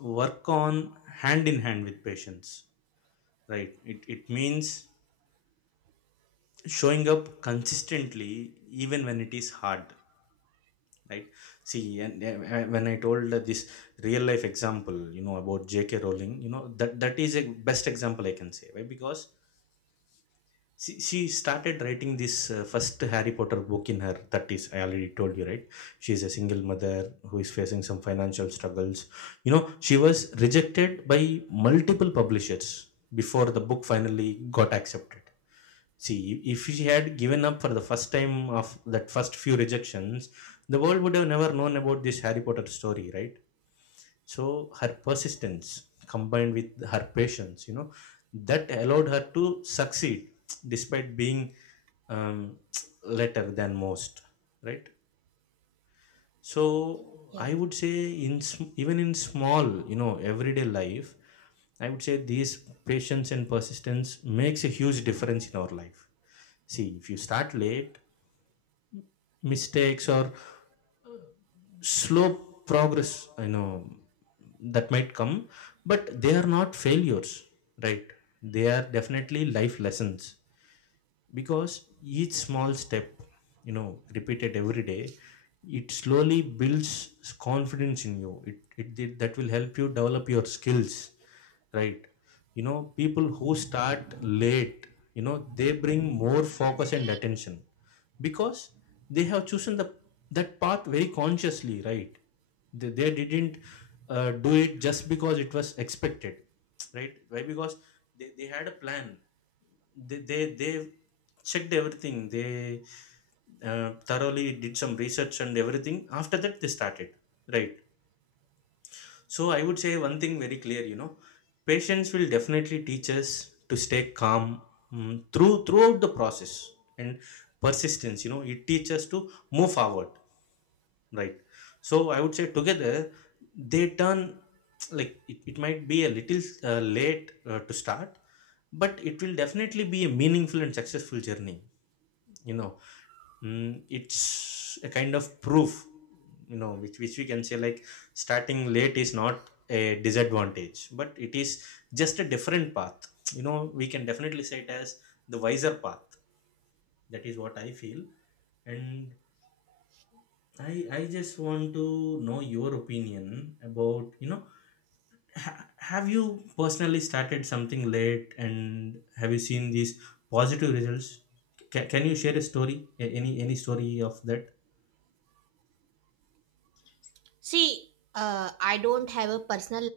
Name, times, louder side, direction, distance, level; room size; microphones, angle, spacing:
voice 1, 0.0-2.6 3.5-4.8 6.6-9.9 11.1-19.2 20.8-32.8 33.1-35.0 36.0-43.3 44.3-45.8 46.1-50.2 50.6-51.5 52.1-54.1 54.6-54.8 56.4-61.1 61.8-62.6 62.9-65.9 66.4-67.9 68.9-69.0 69.4-70.6 71.1-71.3 71.7-74.0 74.6-77.4 77.8-78.0 78.4-80.3 81.3-83.0 83.6-85.4 85.6-91.1 91.4-91.5 91.7-92.0 92.6-94.8 95.2-97.6 98.2-98.7 99.1-99.9 100.3-102.1 102.7-103.8 104.1-106.3 106.9-107.7 108.2-109.2 110.0-110.9 111.4-113.1 113.6-117.1 117.5-117.7 118.9-121.3 121.7-124.6 124.9-126.7 127.0-130.1 131.1-133.2 133.5-134.4 134.9-138.1 138.7-141.6 142.4-143.0 143.4-145.9 146.5-149.4 149.7-152.9 153.3-154.9 155.3-156.0 157.1-158.1 158.7-159.1 160.6-164.4 165.3-171.2 171.7-174.4, left 8 dB, 80° left, 1.6 m, -29 dB
voice 2, 177.4-177.8 178.1-179.9, right 13 dB, 75° right, 1.4 m, -29 dB
10.0 x 4.7 x 4.0 m
omnidirectional pair, 2.2 m